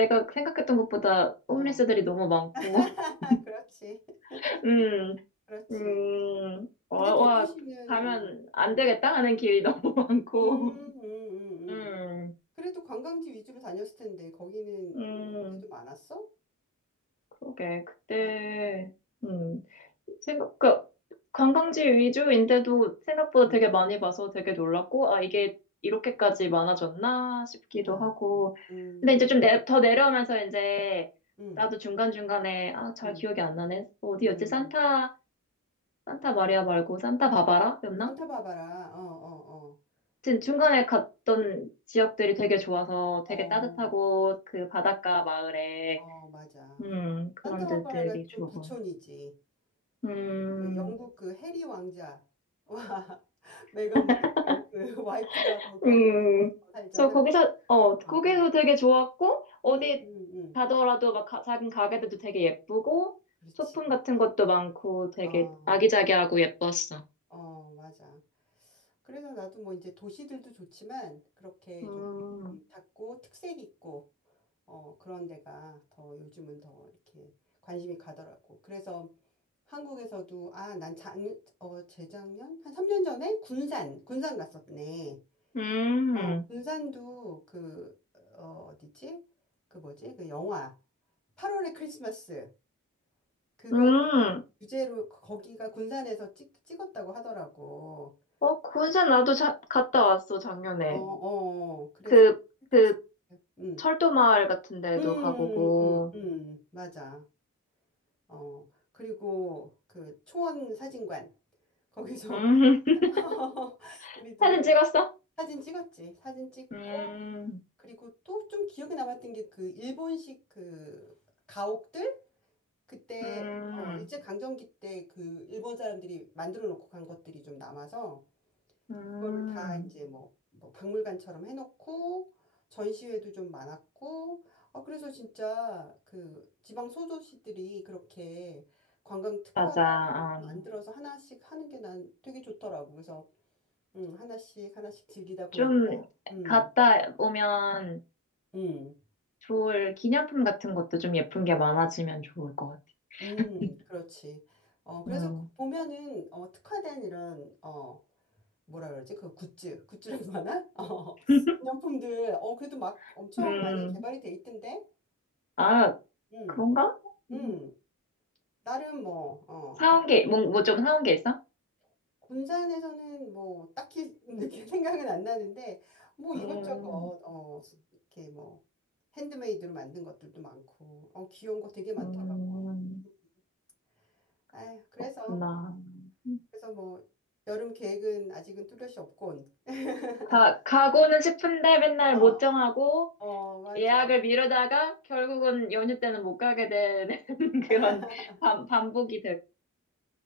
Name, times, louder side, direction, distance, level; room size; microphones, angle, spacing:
voice 1, 0.0-2.8 4.4-5.2 5.7-7.5 7.9-10.7 11.7-12.3 14.9-15.6 17.4-17.8 18.1-18.9 19.2-19.6 20.3-20.8 21.3-25.5 25.8-28.7 29.0-31.0 31.6-35.1 36.1-38.1 40.2-46.0 46.8-48.7 50.0-50.9 54.5-54.6 55.3-55.5 55.8-56.5 57.0-60.0 60.6-63.1 63.6-67.0 71.8-72.6 85.5-86.4 93.7-94.4 98.4-101.0 102.1-102.3 102.7-102.9 103.8-105.1 105.6-106.1 112.3-113.1 114.4-115.1 116.7-117.6 123.2-124.1 128.9-129.9 139.6-140.6 145.5-146.0 146.4-148.0 149.5-152.8 153.1-153.5 155.1-155.4 161.3-161.5 163.4-164.0 165.6-165.9 166.6-166.9 167.3-167.6 169.8-171.4 176.3-177.1 182.0-183.0 185.3-186.4 190.3-193.1 193.7-198.0 198.4-199.3, left 2 dB, 35° left, 0.7 m, -25 dB
voice 2, 2.5-4.0 4.3-4.6 5.5-6.0 7.0-8.3 8.6-8.8 10.3-12.0 12.6-15.1 15.6-16.3 18.2-18.3 23.4-23.5 25.9-26.0 27.8-28.1 28.7-29.2 31.4-31.7 33.0-33.2 34.2-34.7 38.1-39.7 43.3-43.9 46.0-46.8 47.4-49.3 50.6-52.2 52.7-53.2 53.4-54.2 54.4-56.1 56.7-57.2 58.0-58.4 59.6-60.5 63.4-63.7 65.2-65.9 67.3-68.2 69.0-72.0 72.5-74.0 74.7-76.9 77.1-77.3 77.6-78.3 78.6-79.1 79.7-85.2 86.1-89.2 89.7-90.7 91.4-92.5 93.6-93.9 94.7-98.1 100.9-102.2 102.7-102.8 103.6-103.8 104.9-107.2 108.3-108.6 108.9-111.3 112.0-112.5 112.9-114.6 115.4-117.2 117.8-121.1 121.5-122.2 122.9-128.2 129.2-130.3 130.6-132.3 132.7-138.6 139.0-143.2 143.9-146.0 146.3-146.7 148.5-148.9 153.2-154.4 154.9-158.0 158.7-161.2 161.6-164.8 166.3-166.6 167.3-167.7 168.6-169.8 172.3-177.7 178.2-178.6 179.1-182.5 184.5-185.6 186.5-187.0 187.5-190.4 192.1-192.4 193.2-194.1 197.7-198.4, left 1 dB, 5° left, 1.5 m, -38 dB
5.7 x 2.3 x 3.4 m
head